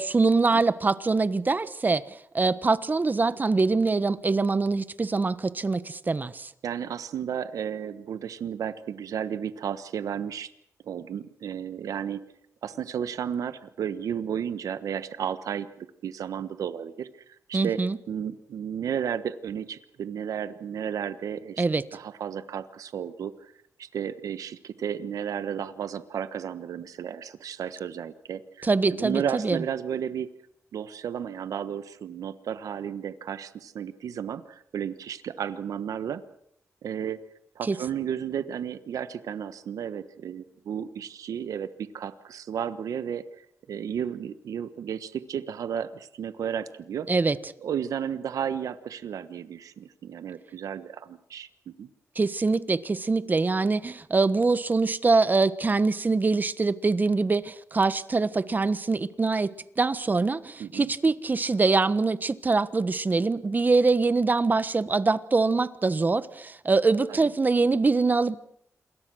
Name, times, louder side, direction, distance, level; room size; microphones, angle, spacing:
voice 1, 0.0-6.5 17.5-18.0 21.6-21.8 28.6-29.6 37.7-37.8 47.1-47.4 52.2-68.4, right 3 dB, 30° right, 1.3 m, -24 dB
voice 2, 6.6-10.5 10.8-12.3 12.6-21.6 21.9-23.5 23.8-30.3 30.7-36.2 36.8-37.2 37.5-43.2 43.7-47.1 47.6-51.9 60.6-60.9 67.1-67.3, right 8 dB, 85° right, 1.3 m, -33 dB
28.0 x 21.5 x 6.3 m
cardioid pair, 90°, 6 cm